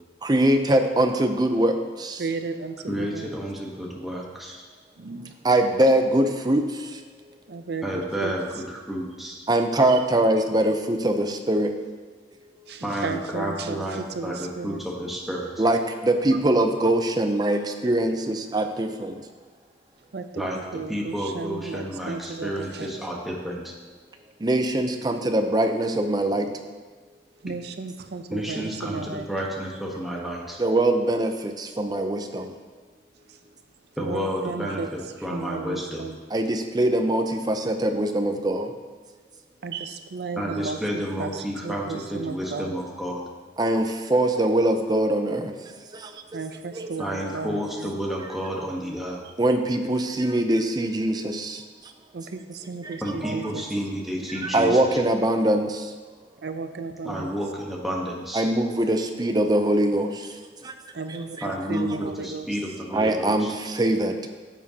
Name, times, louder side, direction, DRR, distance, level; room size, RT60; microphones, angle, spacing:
voice 1, 0.2-2.2 5.4-7.0 9.5-11.7 15.6-19.2 24.4-26.5 30.6-32.5 36.3-38.7 43.6-45.5 45.9-46.4 46.7-46.9 49.4-51.6 52.8-53.4 54.3-55.9 58.3-60.3 60.6-60.7 61.4-61.5 61.7-62.0 62.9-64.2, right 1 dB, 25° right, 6 dB, 0.6 m, -23 dB
voice 2, 2.2-3.3 5.0-5.3 7.5-7.8 8.2-8.3 12.7-14.8 20.1-22.9 27.4-29.3 34.0-34.9 35.2-36.2 39.6-42.7 46.3-47.9 49.2-49.3 52.1-53.6 56.4-57.3 60.9-62.5, right 4 dB, 65° right, 8 dB, 0.6 m, -34 dB
voice 3, 2.9-4.6 7.8-9.4 12.8-15.5 20.3-20.6 20.9-23.7 28.3-30.6 34.0-34.8 35.2-36.1 40.4-43.2 47.0-49.2 53.0-54.8 57.0-58.5 61.4-63.5, equal, ahead, -3 dB, 1.2 m, -31 dB
10.5 x 7.2 x 2.9 m, 1.4 s
head